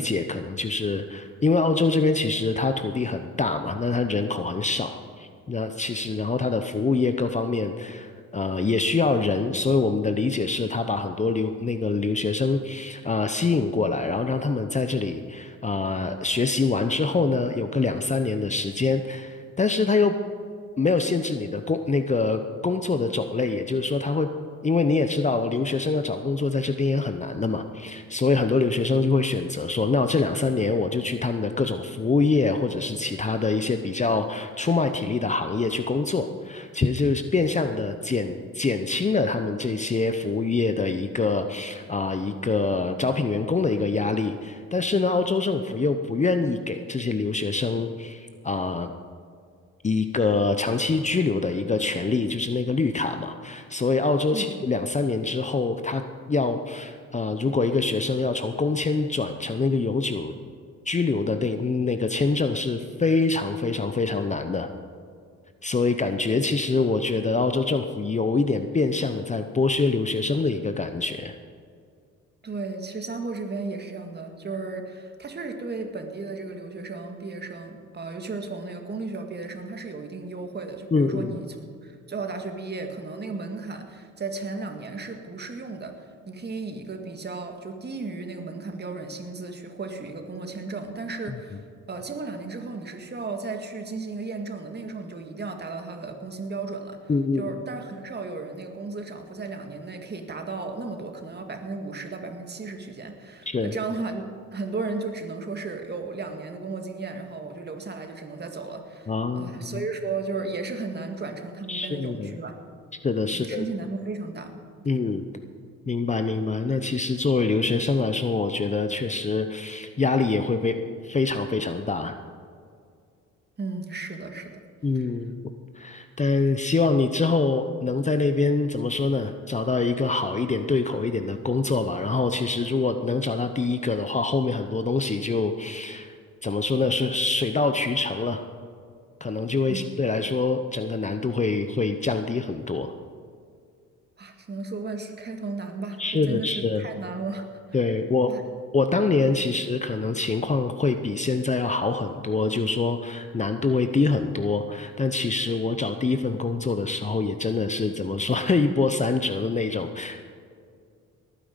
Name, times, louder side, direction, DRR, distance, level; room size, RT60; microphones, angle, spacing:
voice 1, 0.0-20.1 20.8-24.3 24.6-48.9 49.8-56.0 56.3-60.3 60.9-64.7 65.6-71.4 80.9-81.3 91.3-91.4 97.1-97.4 103.5-103.7 109.1-109.8 111.7-112.3 113.0-113.7 114.8-115.2 115.9-120.8 121.0-122.2 124.8-125.5 125.8-136.2 136.4-138.4 139.2-142.9 146.0-146.9 147.7-148.3 148.7-160.2, left 4 dB, 25° left, 8 dB, 0.7 m, -25 dB
voice 2, 72.4-97.1 97.4-112.6 113.3-114.5 123.6-124.6 124.9-125.1 139.7-139.9 144.2-147.8 148.3-148.4 149.5-149.6, right 3 dB, 35° right, 5 dB, 1.9 m, -34 dB
19.5 x 9.2 x 5.2 m, 2.2 s
cardioid pair, 90°, 30 cm